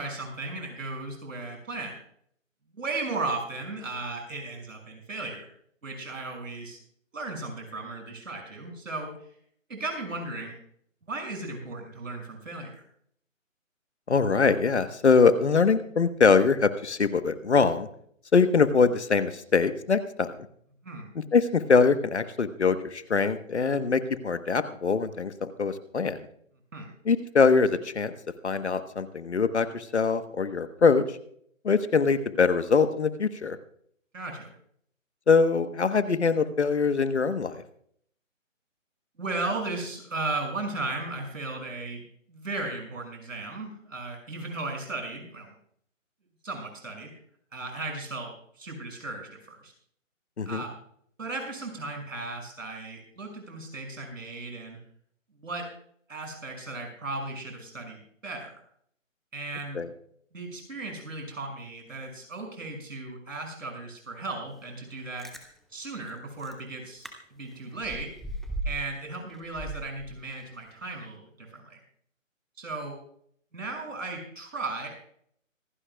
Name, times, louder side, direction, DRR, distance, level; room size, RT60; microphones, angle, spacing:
voice 1, 0.0-1.9 2.7-5.5 5.8-6.8 7.1-9.1 9.7-10.6 11.0-12.8 20.8-21.1 26.7-26.9 34.1-34.5 39.2-42.0 42.3-45.5 46.4-47.1 47.5-49.7 50.5-50.8 51.2-54.8 55.4-55.7 56.1-58.5 59.3-59.8 60.3-65.3 65.7-68.1 68.6-71.8 72.6-73.0 73.5-74.9, right 3 dB, 75° right, 2 dB, 6.3 m, -36 dB
voice 2, 14.1-17.9 18.3-20.3 21.1-26.3 27.0-28.1 28.4-31.2 31.6-33.6 35.3-37.6 50.4-50.6 59.7-59.9, left 5 dB, 55° left, 11 dB, 1.2 m, -23 dB
Chewing mastication, 64.9-65.4 66.1-66.2 66.4-66.6 67.0-67.1 67.5-69.0 69.3-70.5 70.9-71.0, right 1 dB, ahead, 0.5 m, -37 dB
25.5 x 11.5 x 2.3 m, 0.65 s
hypercardioid pair, 180°, 40 cm